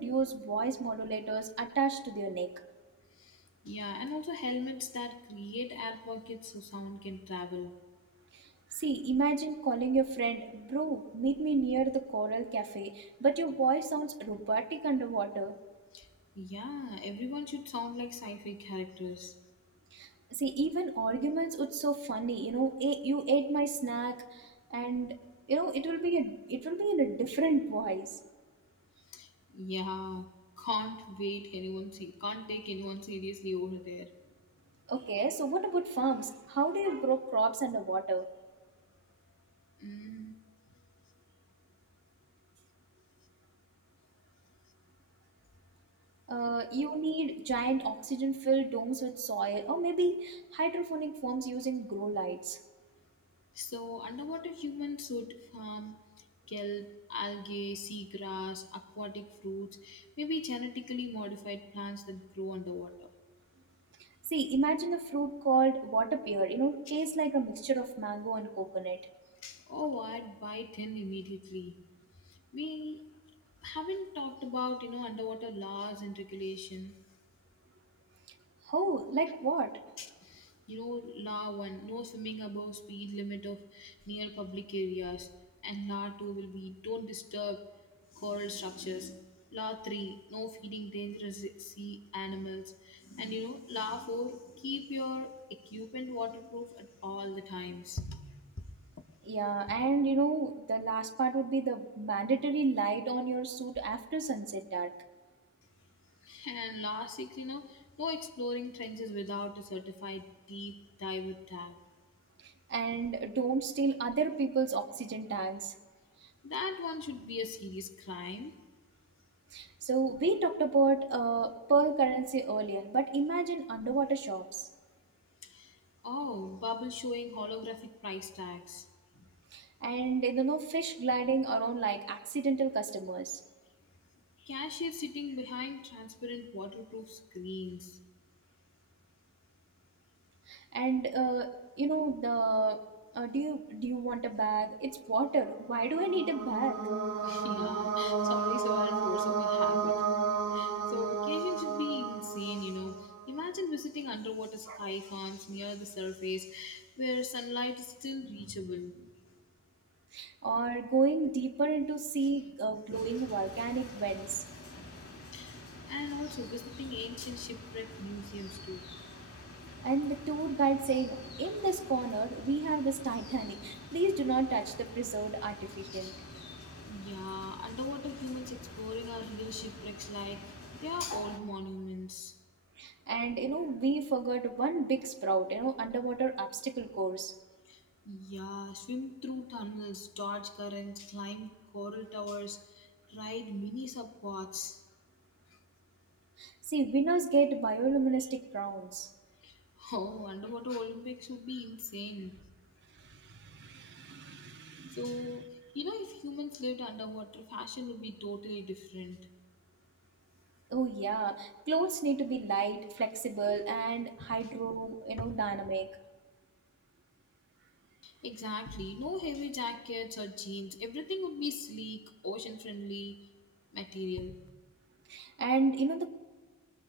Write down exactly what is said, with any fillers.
use voice modulators attached to their neck. Yeah, and also helmets that create air pockets so sound can travel. See, imagine calling your friend, bro, meet me near the Coral Cafe, but your voice sounds robotic underwater. Yeah, everyone should sound like sci-fi characters. See, even arguments would so funny, you know, "Eh, you ate my snack, and you know, it will be a, it will be in a different voice. Yeah, can't wait anyone see can't take anyone seriously over there. Okay, so what about farms? How do you grow crops underwater? Mm, Uh, you need giant oxygen filled domes with soil, or maybe hydroponic farms using grow lights. So underwater humans would farm kelp, algae, seagrass, aquatic fruits, maybe genetically modified plants that grow underwater. See, imagine a fruit called water pear, you know, tastes like a mixture of mango and coconut. Oh, I'd buy ten immediately. We haven't talked about, you know, underwater laws and regulation. Oh, like what? You know, law one, no swimming above speed limit of near public areas. And law two will be don't disturb coral structures. Law three, no feeding dangerous sea animals. And you know, law four, keep your equipment waterproof at all the times. Yeah, and you know, the last part would be the mandatory light on your suit after sunset dark. And law six, you know, no exploring trenches without a certified deep diver tag. And don't steal other people's oxygen tanks. That one should be a serious crime. So, we talked about uh, pearl currency earlier, but imagine underwater shops. Oh, bubble showing holographic price tags. And you know, fish gliding around like accidental customers. Cashier sitting behind transparent waterproof screens. And uh, you know, the uh, do you do you want a bag? It's water. Why do I need a bag? Yeah, sorry, so I'll force my habit. So vacation should be insane, you know. Imagine visiting underwater sky farms near the surface where sunlight is still reachable. Or going deeper into sea uh, glowing volcanic vents. And also visiting ancient shipwreck museums too. And the tour guide saying, in this corner we have this Titanic. Please do not touch the preserved artificial. Yeah, underwater humans exploring our real shipwrecks like they are old monuments. And you know, we forgot one big sprout, you know, underwater obstacle course. Yeah, swim through tunnels, dodge currents, climb coral towers, ride mini subquads. See, winners get bioluminescent crowns. Oh, underwater Olympics would be insane. So, you know, if humans lived underwater, fashion would be totally different. Oh yeah, clothes need to be light, flexible, and hydro, you know, dynamic. Exactly. No heavy jackets or jeans. Everything would be sleek, ocean friendly material. And you know, the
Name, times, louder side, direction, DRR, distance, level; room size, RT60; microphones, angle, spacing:
voice 1, 0.0-2.5 8.8-15.5 19.9-20.1 20.4-25.2 25.5-28.1 34.9-38.3 46.3-52.6 64.3-69.0 78.7-79.7 99.2-104.9 112.7-115.7 119.5-124.5 129.5-133.3 140.5-141.5 141.8-142.8 143.1-146.8 154.7-154.9 160.1-164.3 169.8-176.1 182.8-187.3 196.4-199.1 203.1-205.0 210.7-215.9 225.1-226.1, right 4 dB, 50° right, 5 dB, 0.9 m, -31 dB
voice 2, 3.6-7.7 15.9-16.1 16.3-19.3 29.1-34.1 39.8-40.4 53.6-56.0 56.5-63.1 69.4-71.7 72.5-73.0 73.6-77.0 80.0-85.3 85.6-87.6 88.1-98.7 106.2-111.8 116.4-118.5 125.5-125.7 126.0-128.8 134.5-138.0 147.2-150.0 150.5-159.1 162.9-163.0 163.6-163.7 164.8-164.9 165.3-165.6 165.9-168.8 175.9-176.2 176.8-182.4 187.7-187.8 188.0-194.8 199.4-199.5 199.8-202.4 205.0-205.4 205.7-209.2 215.2-215.3 218.0-223.2 223.7-224.4, left 2 dB, 60° left, 6 dB, 1.0 m, -39 dB
sound 1, 145.6-153.4, right 6 dB, 80° right, 1.8 m, -32 dB
sound 2, 162.9-181.4, left 2 dB, 80° left, 2.2 m, -47 dB
21.0 x 19.5 x 2.3 m, 1.4 s
head